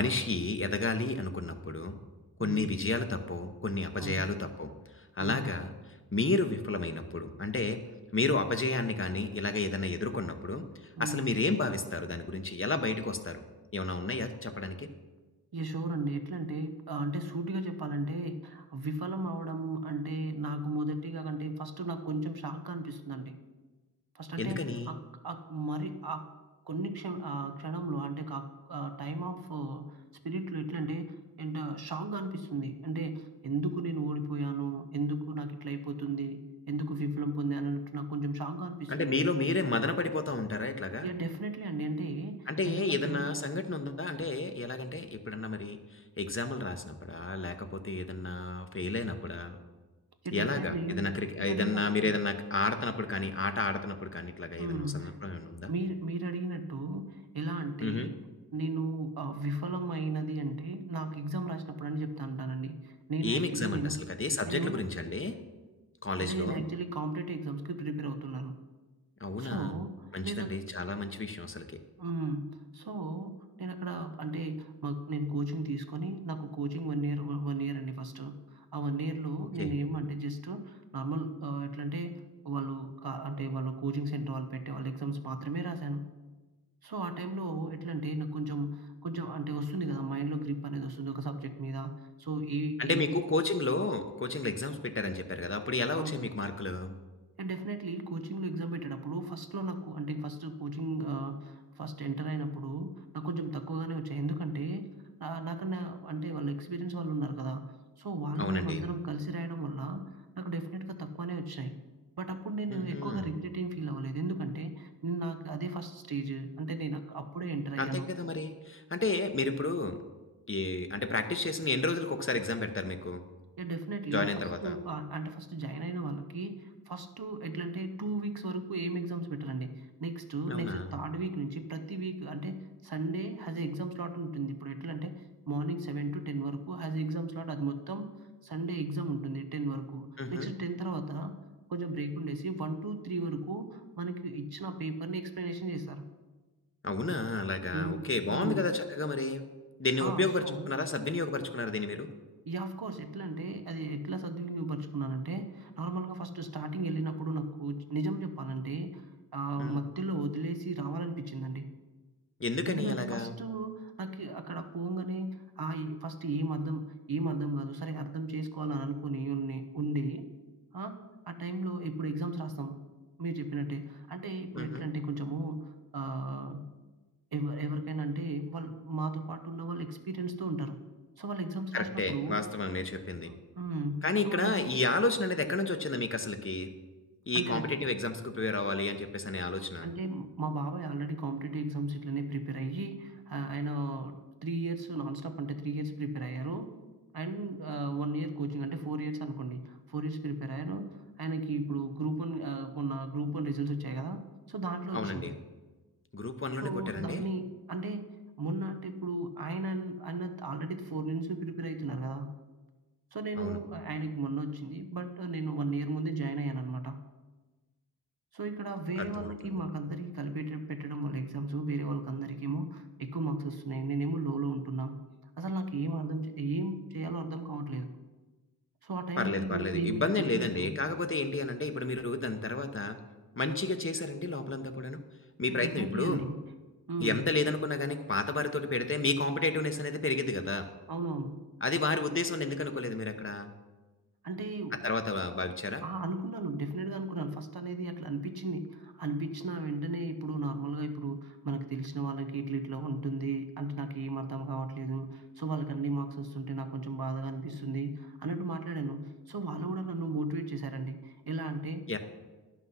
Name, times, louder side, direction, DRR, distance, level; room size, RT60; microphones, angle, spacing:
voice 1, 0.0-2.0 2.4-5.7 6.1-7.8 8.1-13.4 13.7-14.9 24.4-24.9 38.9-41.1 42.5-49.6 50.3-55.7 57.8-58.1 63.2-65.4 66.0-66.6 69.2-69.8 70.1-71.8 79.6-79.7 92.8-96.9 108.4-108.8 112.7-113.3 117.8-120.0 120.5-123.2 124.1-124.8 130.5-130.9 140.2-140.5 146.8-149.4 149.8-152.1 159.6-159.8 162.4-163.3 174.5-174.9 181.7-183.3 184.0-186.7 187.3-189.9 204.9-205.3 206.1-207.2 213.4-213.6 219.1-219.6 229.2-233.0 233.4-235.0 235.4-236.2 237.0-240.7 241.6-243.5 244.8-245.8 261.9-262.0, left 3 dB, 30° left, 8 dB, 0.9 m, -32 dB
voice 2, 2.4-2.7 4.0-4.2 5.2-5.4 11.0-11.3 15.5-23.4 24.1-25.0 25.2-26.2 26.7-30.0 30.2-36.4 36.7-39.1 41.0-43.3 50.2-51.1 51.4-52.1 54.6-55.2 55.7-58.1 58.5-64.0 64.5-64.8 66.2-68.6 69.4-70.6 72.0-86.1 86.8-91.9 92.2-93.1 95.9-96.2 97.4-104.9 105.2-107.7 108.0-110.1 110.4-111.8 112.2-118.1 123.6-124.3 124.6-138.1 138.4-141.4 141.7-146.0 147.7-148.6 150.0-150.7 152.5-159.0 159.3-161.7 162.7-170.2 170.7-171.0 171.3-172.8 173.2-176.7 177.3-180.8 181.2-182.4 183.2-184.7 187.3-187.7 189.8-196.7 197.1-205.3 206.6-212.4 213.1-217.0 218.3-225.0 225.4-227.9 228.8-230.7 235.5-236.4 236.9-237.3 240.9-241.4 244.2-244.8 245.8-262.0, right 2 dB, 65° right, 8 dB, 0.9 m, -35 dB
11.0 x 5.9 x 5.6 m, 1.2 s
wide cardioid pair, 40°, 39 cm